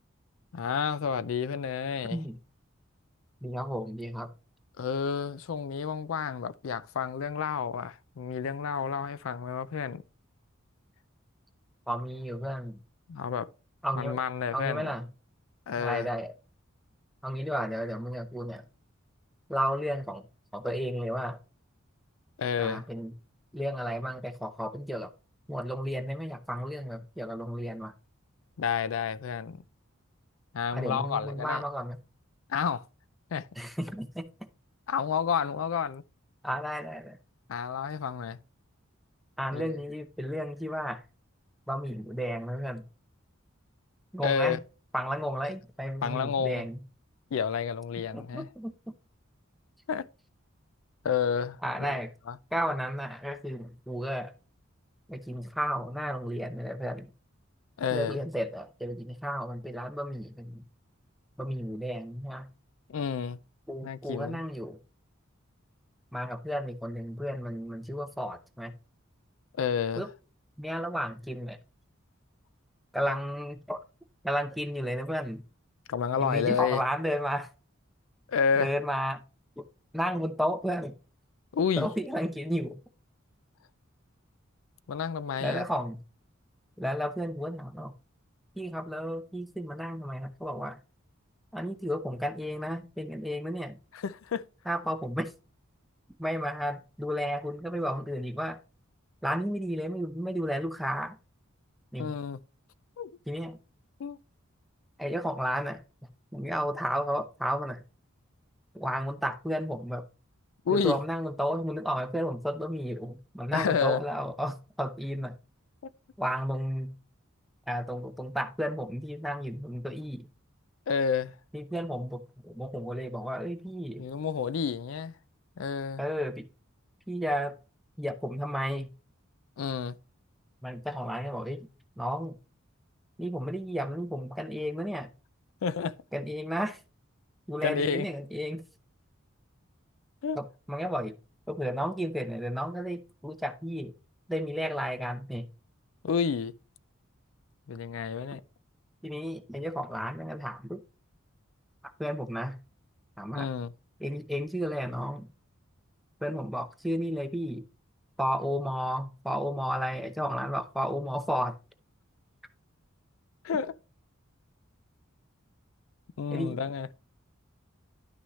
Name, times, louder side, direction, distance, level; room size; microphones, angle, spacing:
voice 1, 0.5-2.2 4.8-10.0 13.1-13.5 13.9-14.9 15.7-16.1 22.4-22.8 28.6-29.6 30.5-31.6 32.5-32.8 33.3-33.5 34.9-36.0 37.5-38.4 39.5-39.8 44.2-44.6 46.0-46.6 47.3-48.5 49.9-50.1 51.0-51.6 52.3-52.4 57.8-58.2 62.9-63.4 63.8-64.4 69.5-70.1 75.9-76.8 78.3-78.7 81.5-81.9 84.9-85.6 93.9-94.5 102.0-102.4 103.0-103.1 104.0-104.2 110.7-111.0 113.5-114.0 120.9-121.3 124.0-125.2 125.6-126.0 129.6-130.0 135.6-135.9 137.6-138.1 140.2-140.4 146.0-146.5 147.7-148.4 153.3-153.7 163.4-163.7 166.2-166.9, left 6 dB, 75° left, 0.4 m, -30 dB
voice 2, 3.4-4.3 11.9-12.8 13.8-14.2 14.5-15.1 15.8-16.3 17.2-18.7 19.5-20.3 20.5-21.4 22.6-23.1 23.5-25.1 25.5-27.9 30.7-32.0 33.6-34.3 36.4-37.2 39.4-41.0 41.7-42.8 44.1-44.6 44.9-46.8 48.1-48.9 51.6-52.1 52.5-54.3 55.1-57.1 57.9-60.6 61.4-62.5 63.7-64.8 66.1-68.7 70.0-70.1 70.6-71.6 72.9-73.8 74.2-75.4 76.2-77.5 78.6-79.2 79.6-79.7 79.9-81.0 81.8-82.8 85.4-86.0 86.8-87.9 88.5-90.8 91.5-93.8 94.7-95.3 96.2-98.6 99.2-101.2 101.9-102.1 103.3-103.6 105.0-105.8 106.3-107.8 108.7-110.0 110.7-115.3 116.2-117.0 117.7-120.3 121.5-124.0 126.0-126.5 127.1-127.6 128.0-128.9 130.6-131.7 132.0-132.4 133.2-135.1 136.1-136.8 137.5-138.6 140.3-141.1 141.5-143.9 144.3-145.5 149.0-150.8 151.8-152.6 153.2-153.5 154.0-155.3 156.2-157.6 158.2-161.6 166.3-166.6, equal, ahead, 0.8 m, -33 dB
11.0 x 6.2 x 3.1 m
head